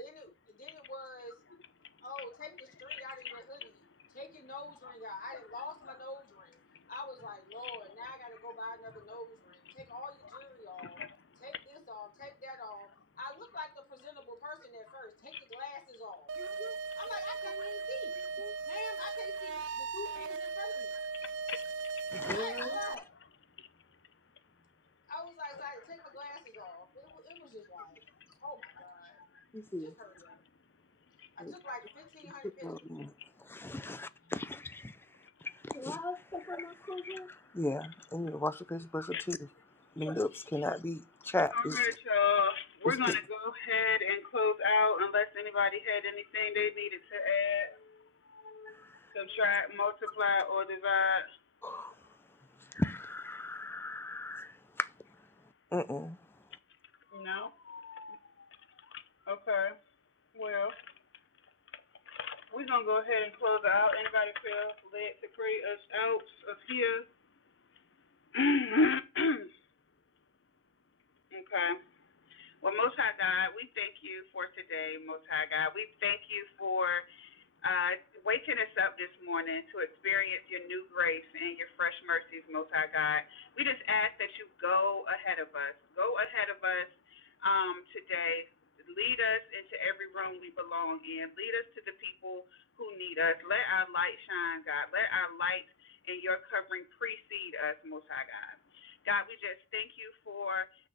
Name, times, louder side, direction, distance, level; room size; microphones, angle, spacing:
voice 1, 0.0-1.4 2.0-6.6 6.9-11.0 11.4-12.9 13.1-16.3 17.0-18.1 18.7-21.0 22.3-23.1 25.1-28.0 28.4-29.2 29.8-30.4 31.4-32.7 34.2-34.3, left 3 dB, 45° left, 2.1 m, -46 dB
voice 2, 2.9-3.3 10.8-11.1 21.5-21.6 36.3-36.4 37.1-37.2 39.1-39.2 40.0-40.1 41.5-48.0 48.3-48.7 49.1-51.4 57.1-58.5 58.9-59.8 60.3-60.8 62.1-67.0 68.3-69.5 71.3-71.8 72.3-77.3 77.6-78.0 78.2-86.9 87.4-88.5 88.9-91.6 92.0-92.4 92.8-95.6 96.1-100.7, left 5 dB, 80° left, 0.9 m, -32 dB
sound 1, 16.3-22.9, right 4 dB, 75° right, 0.5 m, -38 dB
voice 3, 22.1-22.7 29.5-29.9 31.4-31.5 32.6-33.1 33.4-35.0 35.6-39.5 40.0-41.9 42.9-43.2 51.6-51.9 52.7-54.9 55.7-56.2, left 2 dB, 10° left, 0.4 m, -37 dB
6.5 x 6.1 x 7.4 m
head